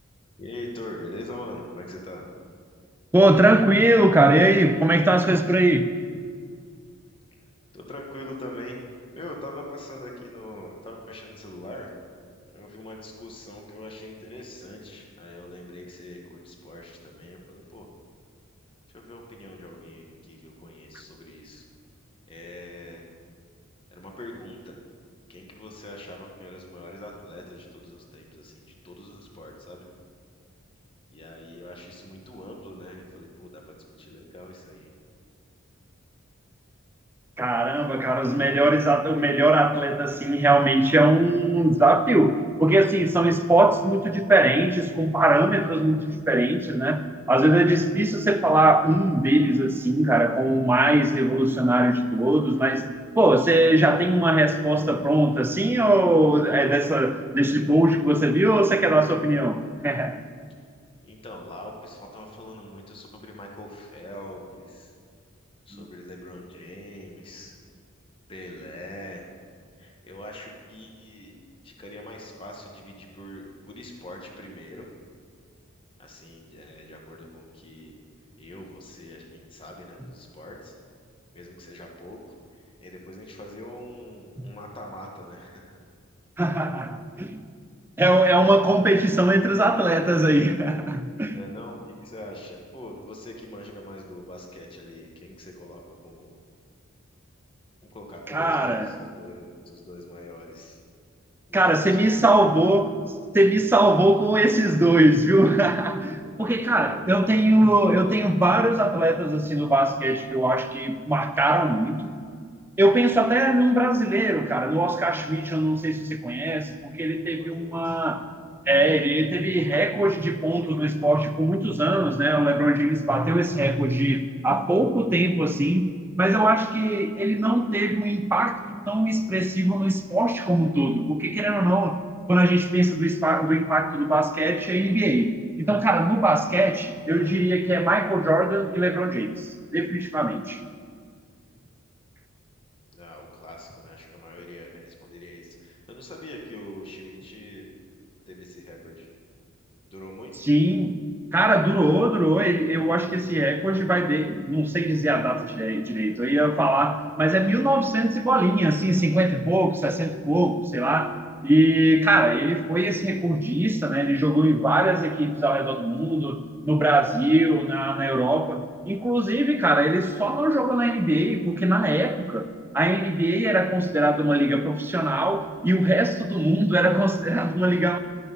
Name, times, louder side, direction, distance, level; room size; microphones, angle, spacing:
voice 1, 0.4-2.3 7.7-8.8 9.1-11.9 12.5-17.9 18.9-21.6 22.3-23.1 23.9-24.8 25.3-29.9 31.1-34.9 38.1-38.7 41.6-41.8 61.0-64.9 65.7-67.6 68.3-69.3 69.8-71.4 71.6-74.9 76.0-77.9 78.4-80.7 81.3-85.8 91.2-96.3 97.8-100.8 101.5-102.4 106.4-107.0 117.4-118.2 137.1-137.4 142.9-147.6 148.3-149.1 149.9-150.5, left 1 dB, 25° left, 1.2 m, -42 dB
voice 2, 3.1-5.9 37.4-47.0 47.3-52.9 53.2-60.2 65.7-65.9 84.4-84.5 86.4-87.4 88.0-91.4 98.3-98.9 101.5-102.9 103.3-112.1 112.8-118.3 118.7-125.9 126.2-132.0 132.3-135.3 135.6-140.6 150.5-151.0 151.3-161.1 161.4-172.5 172.7-178.0, right 1 dB, 10° right, 0.4 m, -21 dB
12.0 x 5.8 x 5.5 m
head